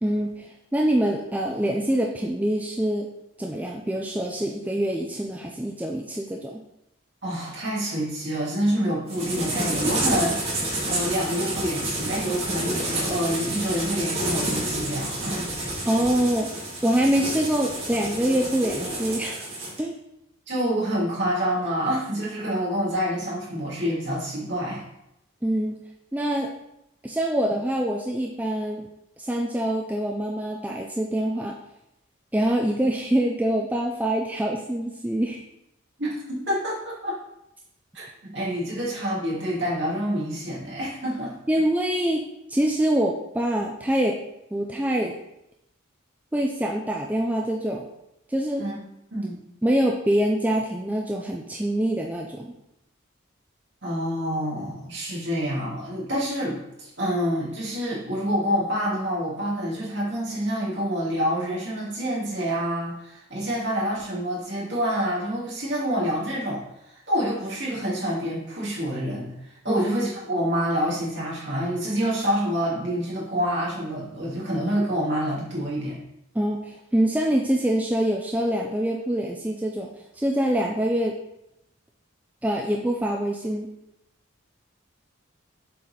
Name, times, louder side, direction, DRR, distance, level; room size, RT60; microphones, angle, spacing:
voice 1, 0.0-3.1 3.4-6.6 15.8-16.5 16.8-19.5 19.8-19.9 25.4-25.8 26.1-26.5 27.0-28.9 29.2-31.5 32.3-35.4 41.5-44.2 44.5-45.2 46.3-47.8 48.3-48.6 49.6-52.5 69.7-69.8 76.3-79.9 80.1-81.1 82.4-83.7, right 1 dB, 5° right, 0 dB, 0.4 m, -25 dB
voice 2, 7.2-15.5 20.5-24.8 36.0-37.2 37.9-41.3 48.6-48.8 49.1-49.4 53.8-69.3 69.6-76.0, equal, 55° right, -6 dB, 2.3 m, -27 dB
erasing with eraser on paper, 9.1-19.8, right 1 dB, 30° right, 1.7 m, -29 dB
7.5 x 4.1 x 4.2 m, 0.84 s
head